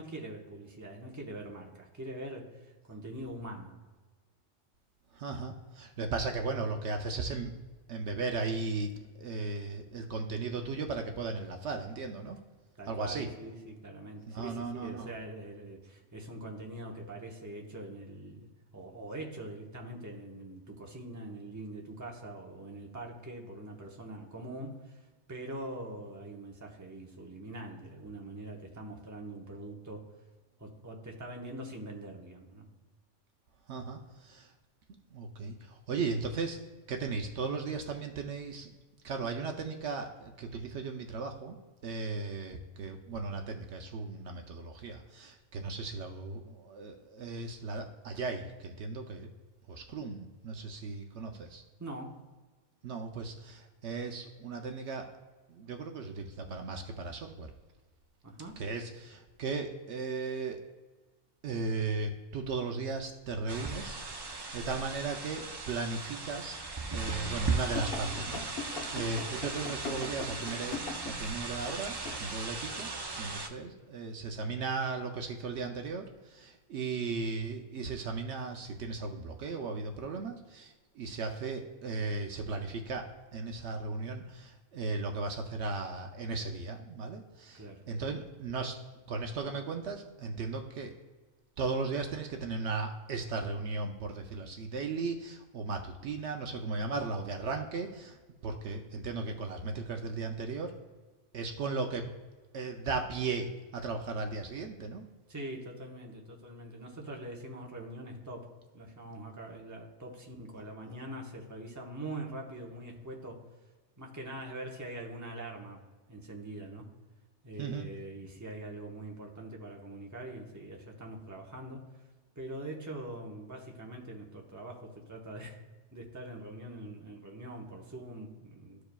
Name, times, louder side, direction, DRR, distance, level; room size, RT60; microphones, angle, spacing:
voice 1, 0.0-3.7 12.8-25.0 25.3-30.1 30.6-32.7 51.8-52.2 58.2-58.6 87.5-87.8 105.3-108.5 108.7-113.4 114.0-116.9 117.4-121.9 122.4-125.6 125.9-128.8, right 1 dB, 15° right, 0 dB, 0.9 m, -43 dB
voice 2, 5.1-7.5 7.9-8.9 9.2-12.4 12.9-13.3 14.3-15.1 33.7-34.5 35.1-36.6 36.9-38.7 39.0-41.6 41.8-49.3 49.7-51.6 52.8-55.1 55.5-57.5 58.6-60.6 61.4-64.0 64.5-66.6 66.9-72.9 73.2-91.0 91.6-98.2 98.4-100.7 101.3-102.1 102.5-105.0 117.6-117.9, right 4 dB, 70° right, 4 dB, 0.9 m, -36 dB
sound 1, 63.5-73.5, right 3 dB, 35° right, 0.4 m, -37 dB
sound 2, 67.8-71.2 71.7-71.8 72.1-72.2, left 5 dB, 55° left, 1.1 m, -40 dB
13.5 x 4.8 x 2.3 m, 1.3 s
omnidirectional pair, 1.2 m